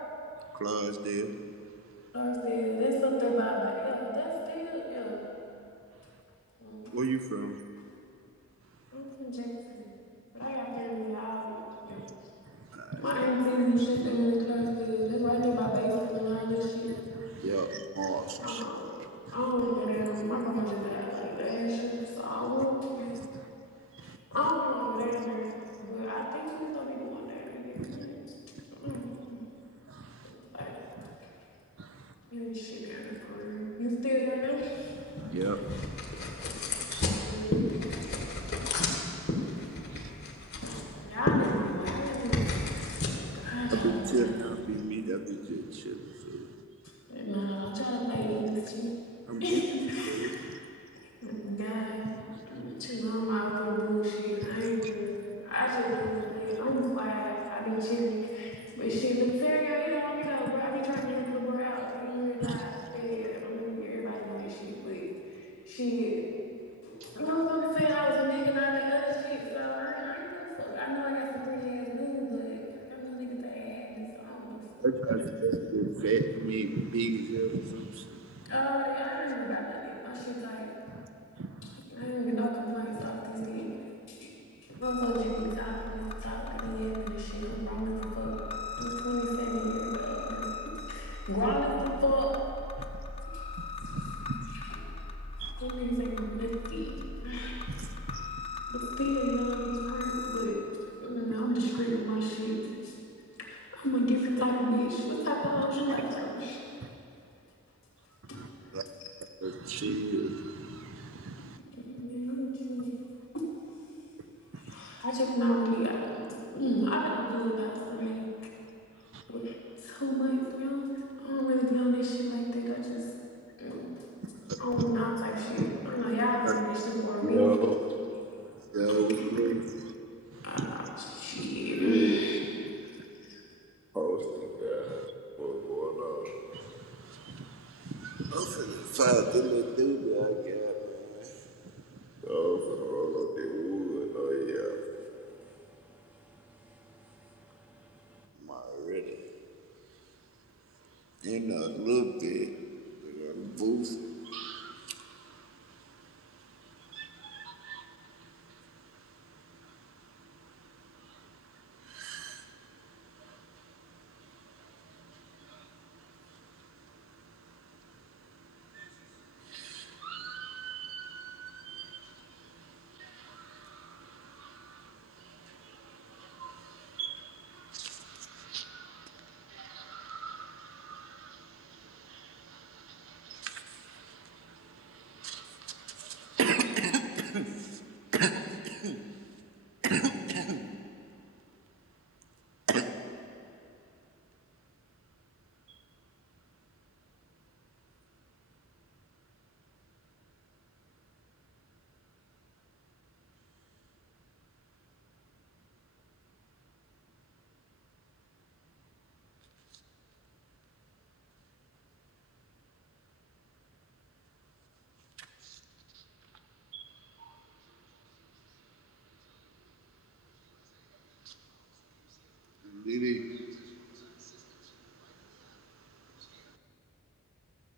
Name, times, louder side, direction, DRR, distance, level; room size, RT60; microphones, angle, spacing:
voice 1, 0.6-1.3 6.9-7.6 12.7-13.2 17.3-18.6 19.3-19.4 23.3-23.5 24.0-24.2 27.8-27.9 28.9-29.0 29.9-30.3 30.6-30.7 31.0-31.2 31.8-32.1 35.2-36.3 36.9-37.1 38.4-38.5 39.2-40.1 40.6-40.8 43.7-46.5 48.1-48.2 49.3-49.6 50.1-50.6 54.4-54.5 61.0-61.1 62.5-62.6 74.8-78.5 80.9-81.0 81.4-82.1 83.0-83.1 88.8-88.9 93.6-94.5 95.4-95.5 97.7-98.3 105.9-106.0 106.8-106.9 108.4-108.5 108.7-108.9 109.4-111.6 114.5-114.7 119.1-119.2 124.5-124.6 125.6-125.7 126.5-126.6 128.7-129.9 130.3-130.7 136.5-141.5 141.9-142.0 148.4-149.2 151.2-152.5 153.0-156.0 156.8-158.6 158.9-159.0 159.5-159.8 160.4-160.5 161.0-161.3 161.8-162.5 163.2-163.4 163.7-166.3 167.2-167.5 168.4-187.8 188.1-189.0 189.8-190.6 192.7-192.9 215.4-215.6 216.7-216.8 217.2-217.3 221.3-221.4 222.6-223.6 224.0-224.4 224.6-224.7 226.3-226.4, right 4 dB, 70° right, 10 dB, 0.6 m, -35 dB
voice 2, 2.1-5.2 6.6-7.0 8.9-9.9 10.3-11.6 11.8-12.0 13.0-16.9 18.4-18.9 19.3-23.2 24.0-28.2 28.7-29.4 30.2-30.8 31.2-31.3 32.3-34.9 37.0-38.0 38.7-38.8 40.6-44.4 47.1-48.9 49.4-50.4 51.2-52.1 52.5-66.2 66.8-74.6 78.4-80.7 81.9-83.7 84.1-84.3 84.7-88.4 88.8-90.5 90.9-92.4 93.3-93.4 94.5-94.9 95.4-98.0 98.7-100.6 101.0-102.9 103.5-106.6 108.3-108.7 109.0-109.1 111.9-112.9 113.3-113.4 114.6-118.3 119.3-119.6 119.8-120.9 121.2-123.1 123.6-124.1 124.6-127.5 129.1-129.3 130.4-130.6 131.0-132.4 133.3-133.4, equal, 75° left, -1 dB, 2.9 m, -32 dB
sound 1, 34.6-44.8, left 2 dB, 50° left, 1.6 m, -34 dB
sound 2, 84.8-100.5, left 3 dB, 30° left, 0.5 m, -39 dB
voice 3, 127.2-127.8 131.6-132.2 133.9-135.1 135.4-136.4 142.2-144.8, right 1 dB, 10° right, 2 dB, 0.9 m, -31 dB
14.0 x 7.8 x 7.1 m, 2.6 s
head